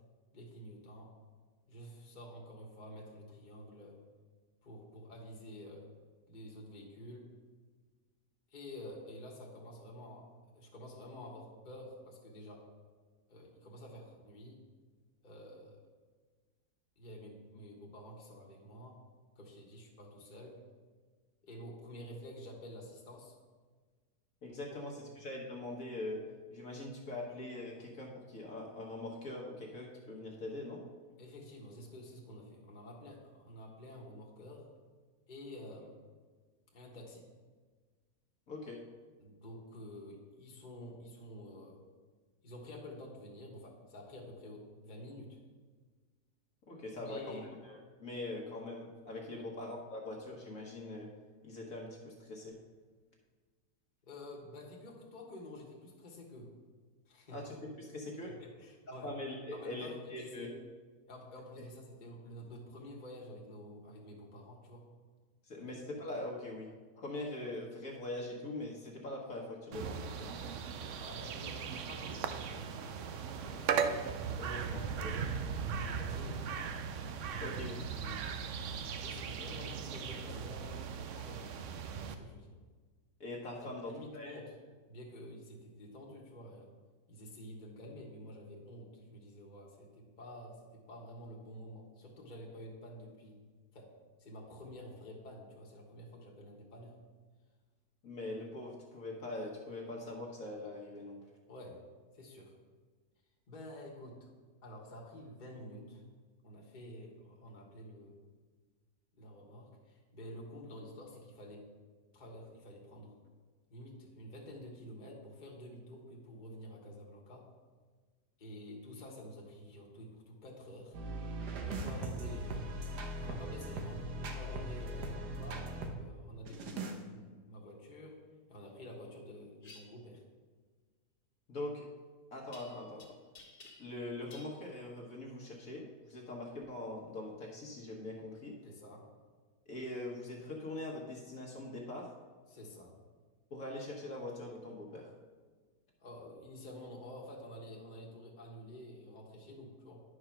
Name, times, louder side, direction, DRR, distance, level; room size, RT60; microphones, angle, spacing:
voice 1, 0.3-1.1 1.7-4.0 4.6-5.9 6.3-7.3 8.5-10.3 10.5-12.6 13.3-14.6 15.2-15.8 17.0-19.0 19.3-20.6 21.4-23.3 24.7-24.8 31.2-34.7 35.3-35.9 36.7-37.3 39.2-41.8 42.4-45.4 47.0-47.5 49.4-49.5 54.1-56.5 57.1-57.4 58.3-59.1 59.5-60.5 61.1-64.8 65.6-65.7 70.9-73.9 74.8-75.3 75.6-76.8 77.3-81.5 82.0-82.5 83.6-84.6 84.9-86.7 87.1-93.4 93.7-93.9 94.2-97.0 101.5-101.8 102.1-102.5 103.5-104.3 104.6-106.0 106.4-108.1 109.1-111.7 112.1-113.1 113.7-117.4 118.4-121.0 121.6-122.6 123.2-128.2 128.5-130.2 138.6-139.1 142.5-143.0 146.0-150.0, left 1 dB, 30° left, -1 dB, 1.4 m, -49 dB
voice 2, 24.4-26.2 26.5-30.8 38.5-38.8 46.7-51.1 51.4-52.5 57.3-58.3 59.0-60.5 61.6-61.7 65.4-66.7 67.0-70.3 74.4-75.3 77.4-77.8 83.2-84.4 98.0-101.2 131.5-131.8 132.3-133.1 133.8-138.5 139.7-142.1 143.5-145.1, left 2 dB, 60° left, -1 dB, 1.6 m, -42 dB
sound 1, 69.7-82.1, right 6 dB, 65° right, 0.8 m, -38 dB
sound 2, 120.9-126.0 126.5-127.0, right 1 dB, 80° right, 1.6 m, -39 dB
sound 3, 129.6-129.8 132.5-133.0 133.3-134.0 134.3-134.5, left 3 dB, 80° left, 2.0 m, -54 dB
10.0 x 4.9 x 5.8 m, 1.4 s
omnidirectional pair, 1.7 m